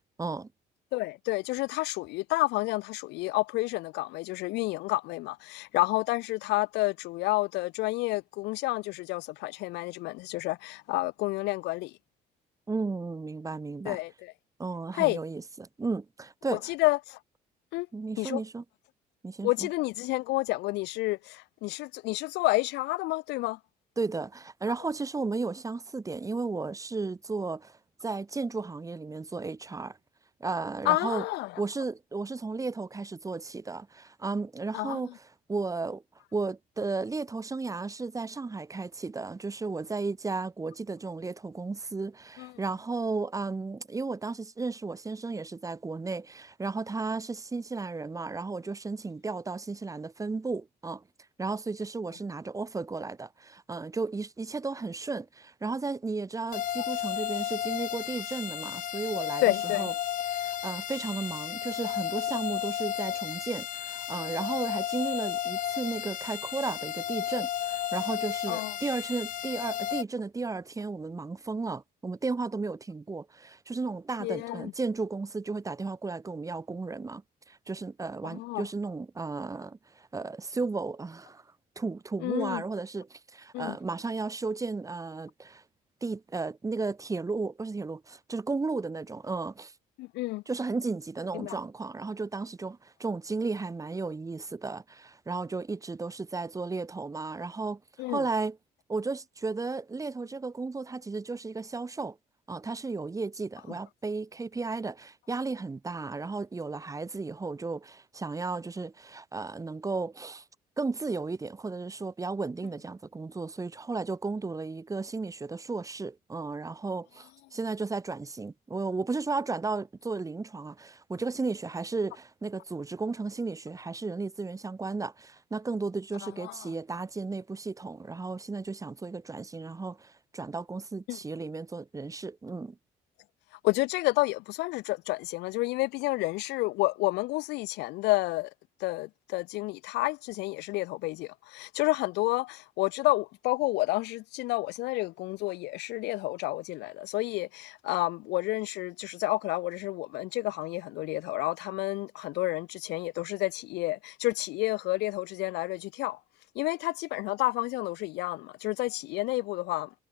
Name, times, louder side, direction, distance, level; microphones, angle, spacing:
voice 1, 0.9-11.9 13.9-14.3 14.9-15.2 16.5-17.2 17.7-17.9 18.2-18.4 19.4-23.6 30.9-31.5 34.7-35.1 42.4-42.5 59.4-59.9 68.5-68.8 74.2-74.7 78.2-78.7 82.2-82.6 83.5-83.8 90.0-90.4 91.3-91.6 98.0-98.3 126.2-126.7 131.1-131.2 133.6-138.5 138.8-156.2 156.6-159.9, left 20 dB, 90° left, 1.9 m, -30 dB
voice 2, 12.7-14.0 14.6-16.7 17.9-18.6 19.2-19.7 24.0-30.0 30.4-31.2 31.6-35.1 35.5-36.0 36.3-51.0 51.4-59.9 60.3-81.4 81.7-85.6 86.0-89.7 90.5-97.8 98.1-98.6 98.9-102.2 102.5-110.4 110.8-132.8, right 3 dB, 20° right, 1.7 m, -34 dB
sound 1, 56.5-70.0, left 11 dB, 55° left, 1.2 m, -33 dB
cardioid pair, 110°, 17 cm